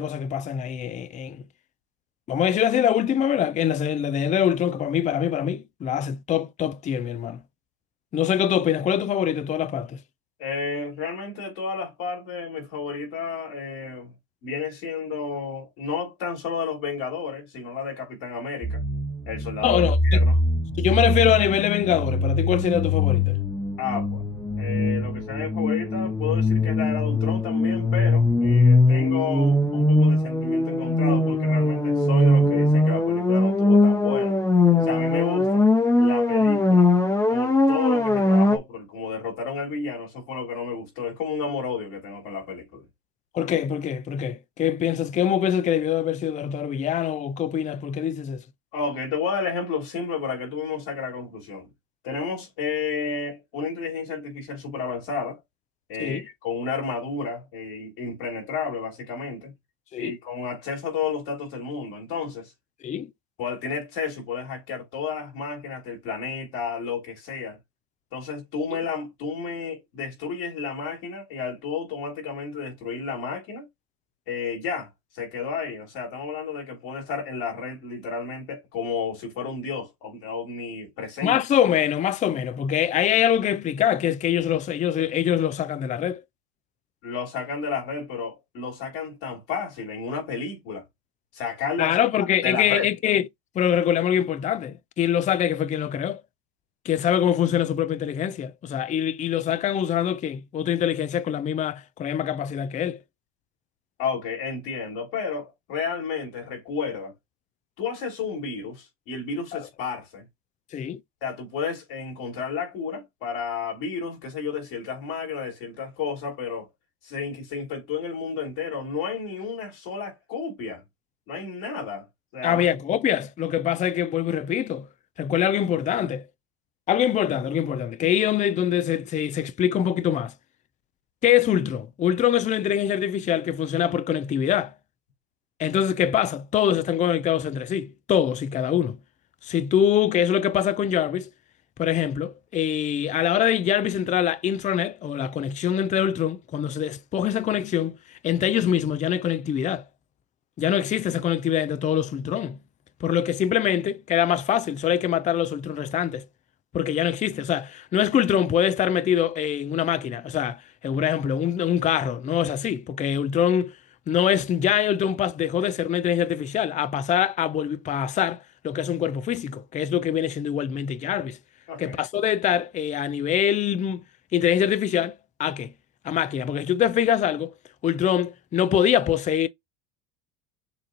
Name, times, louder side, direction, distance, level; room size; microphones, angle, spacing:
voice 1, 0.0-1.4 2.3-7.4 8.1-10.0 19.6-20.0 20.8-23.4 43.3-48.4 56.0-56.2 59.9-60.2 62.8-63.1 81.2-86.2 91.8-93.2 93.6-96.2 96.9-103.0 109.5-109.6 110.7-111.0 122.4-124.9 125.2-126.2 126.9-130.3 131.2-134.7 135.6-139.0 139.4-141.3 141.8-149.8 150.6-152.6 153.0-156.2 156.7-163.8 164.1-171.4 171.8-174.0 174.3-175.7 176.0-177.5 177.8-179.5, left 10 dB, 25° left, 0.4 m, -24 dB
voice 2, 10.4-14.2 14.4-18.8 19.3-20.4 23.8-24.2 24.6-34.4 34.8-35.7 36.0-36.9 37.3-42.9 48.7-51.7 52.0-55.4 55.9-59.5 60.0-62.5 63.4-67.6 68.1-73.7 74.3-81.4 87.0-90.8 91.3-92.0 92.4-92.9 104.0-107.1 107.8-110.3 111.2-116.7 117.0-120.8 121.3-122.1 122.3-122.6 171.7-172.0, left 5 dB, 75° left, 3.6 m, -31 dB
sound 1, 18.6-38.6, left 2 dB, 10° left, 0.9 m, -21 dB
6.8 x 2.5 x 2.9 m
supercardioid pair, 95°, 29 cm